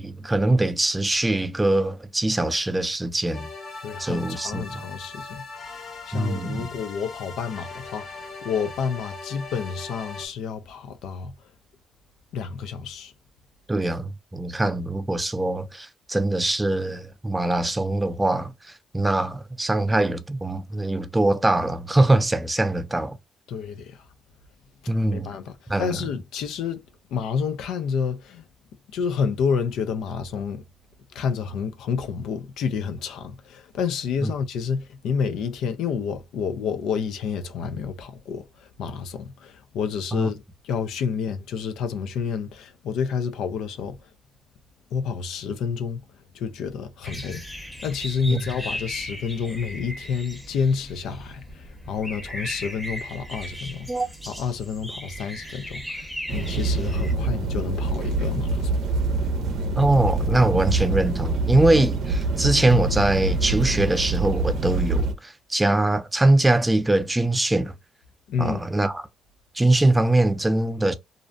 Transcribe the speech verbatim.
可能得持续一个几小时的时间，对，很长很长的时间。像如果我跑半马的话，我半马基本上是要跑到两个小时。对呀，你看，如果说真的是马拉松的话，那伤害有多有多大了？想象得到。对的呀，没嗯，办法。但那是其实马拉松看着，就是很多人觉得马拉松看着很很恐怖，距离很长，但实际嗯上其实你每一天，因为我我我我以前也从来没有跑过马拉松，我只是啊要训练，就是他怎么训练。我最开始跑步的时候，我跑十分钟就觉得很累，但其实你只要把这十分钟每一天坚持下来，然后呢，从十分钟跑到二十分钟，然后二十分钟跑到三十分钟，你其实很快你就能跑一个马拉松。哦，那我完全认同，因为之前我在求学的时候，我都有加参加这个军训啊，嗯，啊，那军训方面真的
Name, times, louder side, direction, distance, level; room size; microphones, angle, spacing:
voice 1, 0.0-3.5 4.0-4.8 6.1-6.7 13.7-18.5 18.9-23.2 24.9-25.3 25.7-26.0 34.2-34.3 40.1-40.3 48.3-48.4 53.9-54.1 59.8-67.7 68.4-69.1 69.5-70.9, right 2 dB, 15° right, 0.4 m, -22 dB
sound 1, 3.3-10.3, left 4 dB, 55° left, 0.9 m, -39 dB
voice 2, 3.8-5.4 5.7-11.3 12.3-13.1 23.5-24.1 25.1-26.8 27.1-28.5 28.9-30.6 31.1-44.0 44.9-46.0 46.3-58.8 68.3-68.7, left 6 dB, 85° left, 0.4 m, -29 dB
sound 2, 47.0-57.1, equal, 5° left, 0.8 m, -37 dB
sound 3, 56.3-65.1, right 3 dB, 75° right, 0.5 m, -25 dB
2.5 x 2.1 x 2.5 m
cardioid pair, 90°, 0 cm